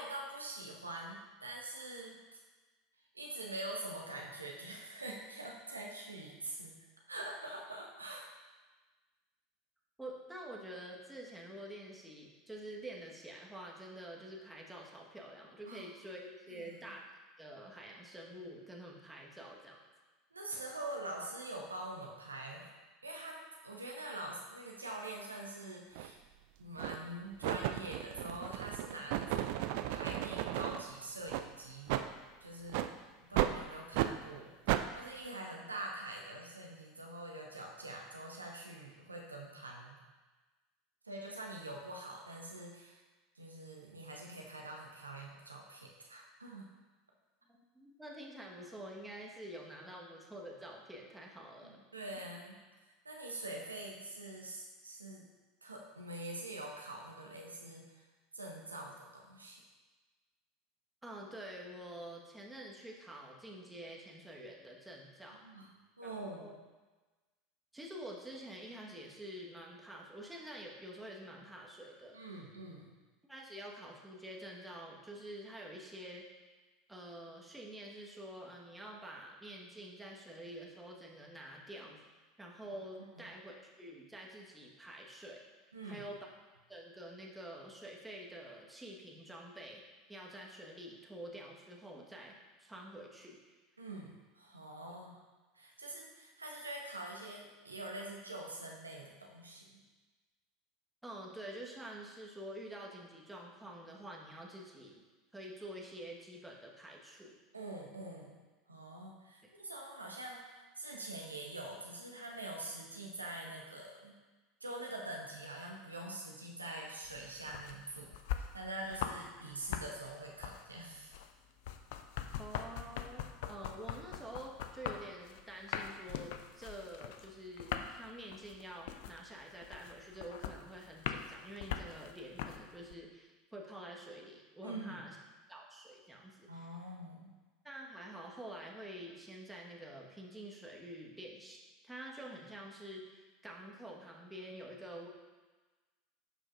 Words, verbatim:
到不喜欢，但是一直没有什么感觉，觉得要再去一次。我那我觉得之前如果练习就是练得起来的话，真的就是拍照超漂亮，就可以追一些大的海洋生物，跟他们拍照这样子。那时候老师有帮我们拍，因为他我觉得那个老师那个教练算是蛮专业的，然后他是拿那种拍电影高级摄影机，就是不知道你有没有看过，就是一台很大台的摄影机，之后有脚架，之后下去会跟拍。所以就算你游不好，但是就是你还是可以拍到很漂亮的照片。那听起来不错，应该是有拿到不错的照片，太好了。对，那你水费是是特，你们也是有考那个类似证照的东西？嗯，对，我前阵子去考进阶潜水员的证照，然后。哦其实我之前一开始也是蛮怕水，我现在有有时候也是蛮怕水的。嗯嗯。一开始要考初阶证照，就是它有一些呃训练是说，呃你要把面镜在水里的时候整个拿掉，然后带回去再自己排水，嗯、还有把整个那个水肺的气瓶装备要在水里脱掉之后再穿回去。嗯，好，就是它是就会考一些也有类似救生类的东西。嗯，对，就算是说遇到紧急状况的话，你要自己可以做一些基本的排除。嗯嗯，哦，那时候好像之前也有，只是它没有实际在那个，就那个等级好像不用实际在水下面做，但它就是笔试的时候会考这样。哦，嗯，我那时候就有点担心说，这就是像面镜要拿下来再带回去，这我可能会很紧张，因为你整个脸可能就是会泡在水里，我很怕倒水这样子。哦。但还好，后来会先在那个平静水域练习，它就很像是港口旁边有一个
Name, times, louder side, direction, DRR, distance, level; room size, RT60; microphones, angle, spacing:
voice 1, 0.0-2.4 3.1-6.7 7.1-8.4 15.7-15.8 16.5-16.8 20.3-22.7 23.0-26.2 26.6-32.0 32.4-32.9 33.2-34.5 34.9-40.0 41.0-43.0 43.3-46.7 51.6-52.6 52.9-55.3 55.6-58.1 58.3-59.6 65.4-66.6 72.1-72.9 83.2-83.3 85.7-86.1 93.8-95.2 95.5-99.8 107.5-108.4 108.7-114.2 114.6-121.1 134.6-135.0 136.5-137.3, right 1 dB, 85° right, 0 dB, 0.9 m, -45 dB
voice 2, 10.0-17.0 17.4-19.9 47.4-51.8 61.0-65.4 66.0-66.1 66.4-66.5 67.7-72.2 73.3-76.2 76.9-82.0 82.4-85.4 85.8-86.2 86.7-89.8 90.1-93.4 94.9-95.0 101.0-105.0 105.3-107.4 109.4-109.5 122.4-135.2 135.5-136.7 137.6-145.1, right 1 dB, 5° right, -2 dB, 1.3 m, -48 dB
sound 1, 26.0-26.1 26.8-27.1 27.4-30.8 31.3-31.5 31.9-32.1 32.7-32.9 33.4-33.6 33.9-34.1 34.7-34.9, right 13 dB, 60° right, 0.3 m, -34 dB
sound 2, 117.0-119.3 119.5-132.9, left 9 dB, 65° left, 0.4 m, -42 dB
11.0 x 5.0 x 2.5 m, 1.3 s
figure-of-eight pair, 75°, 0 cm